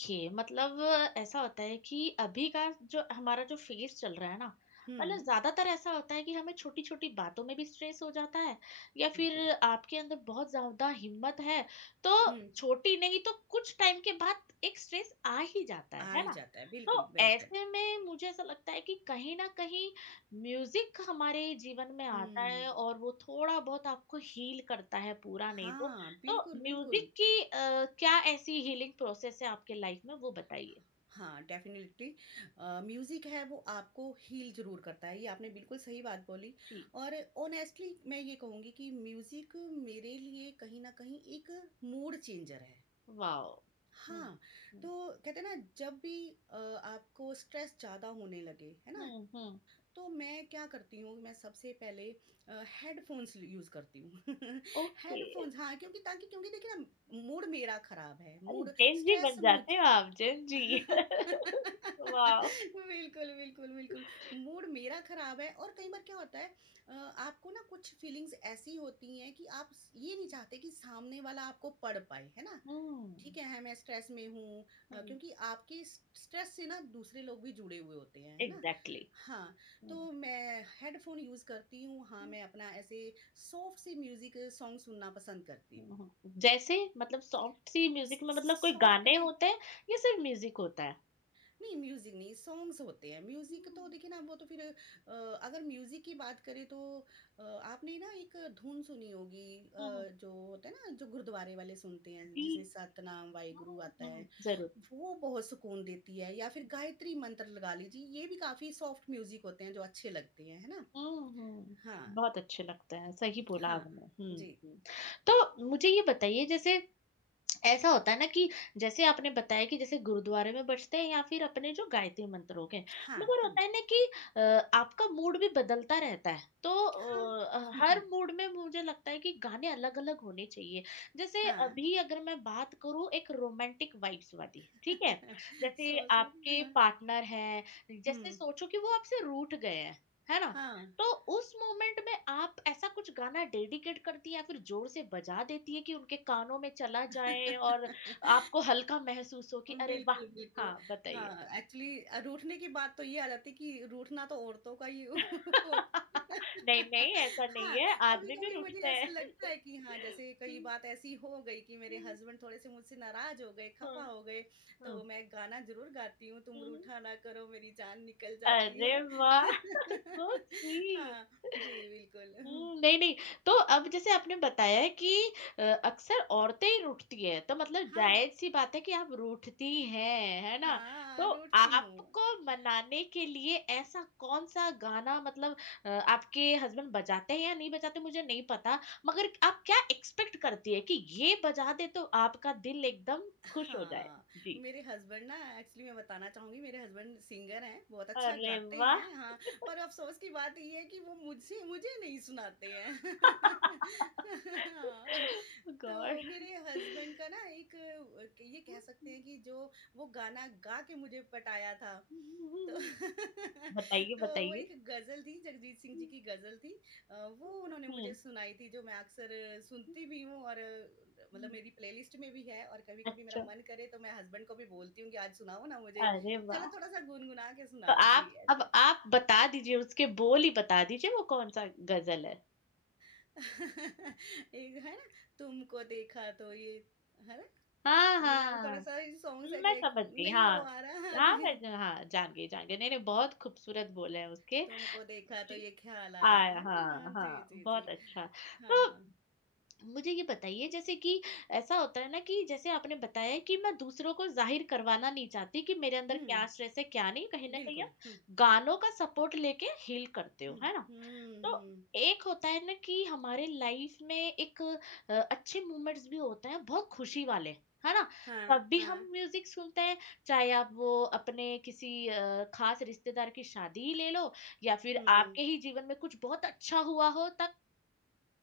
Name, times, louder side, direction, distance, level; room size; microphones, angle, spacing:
voice 1, 0.0-4.5 4.8-12.3 12.6-14.4 14.6-16.3 16.9-30.7 36.7-36.8 43.1-43.6 44.1-44.2 49.0-49.6 54.8-55.4 58.5-61.2 61.5-61.6 62.0-62.5 64.2-64.3 72.7-73.2 74.9-75.1 78.4-79.0 82.2-82.3 85.9-90.9 93.5-93.7 99.8-100.0 102.4-102.6 104.0-104.2 104.4-104.7 110.9-111.8 112.1-113.8 114.2-116.8 117.6-138.1 138.4-140.0 140.3-140.5 141.0-150.2 150.6-150.8 151.0-151.2 155.1-155.3 155.7-155.8 156.4-158.2 158.4-159.1 160.0-160.1 160.5-160.6 162.0-162.1 163.8-164.0 164.8-165.0 166.6-166.9 168.4-169.8 170.2-170.4 170.6-171.1 171.5-171.9 172.4-180.8 181.2-181.8 182.1-194.1 194.4-194.6 198.2-199.1 203.2-203.3 204.5-204.7 205.1-205.4 205.7-206.3 206.7-207.0 208.7-209.1 212.3-212.9 213.9-214.6 215.9-216.1 217.9-218.1 221.3-221.5 223.4-223.5 226.0-226.7 227.9-232.4 237.8-238.8 239.4-240.6 241.1-245.0 246.2-248.9 249.8-257.9 258.4-261.6 261.9-267.5 267.8-277.5, left 5 dB, 40° left, 0.3 m, -33 dB
voice 2, 4.8-5.3 9.1-9.5 12.3-12.5 16.0-17.5 22.1-22.7 25.5-27.1 30.7-30.8 31.1-42.8 43.9-49.1 49.7-59.7 60.5-61.0 61.3-72.8 73.2-85.9 88.1-88.2 88.4-89.3 91.3-110.9 111.4-112.2 113.6-113.8 114.3-114.6 122.9-123.6 127.0-127.3 127.7-128.0 131.3-131.8 134.6-136.8 138.1-138.4 140.4-140.9 147.1-148.5 149.7-155.8 156.3-171.3 171.5-172.7 177.8-178.2 180.6-182.0 182.5-182.7 193.4-212.0 212.7-226.1 226.5-228.5 233.0-236.8 237.2-237.5 238.2-241.6 244.7-249.0 256.1-256.5 257.5-258.2 260.5-261.8 268.3-269.0 275.0-275.4, right 3 dB, 25° right, 0.5 m, -46 dB
6.3 x 2.4 x 3.0 m
head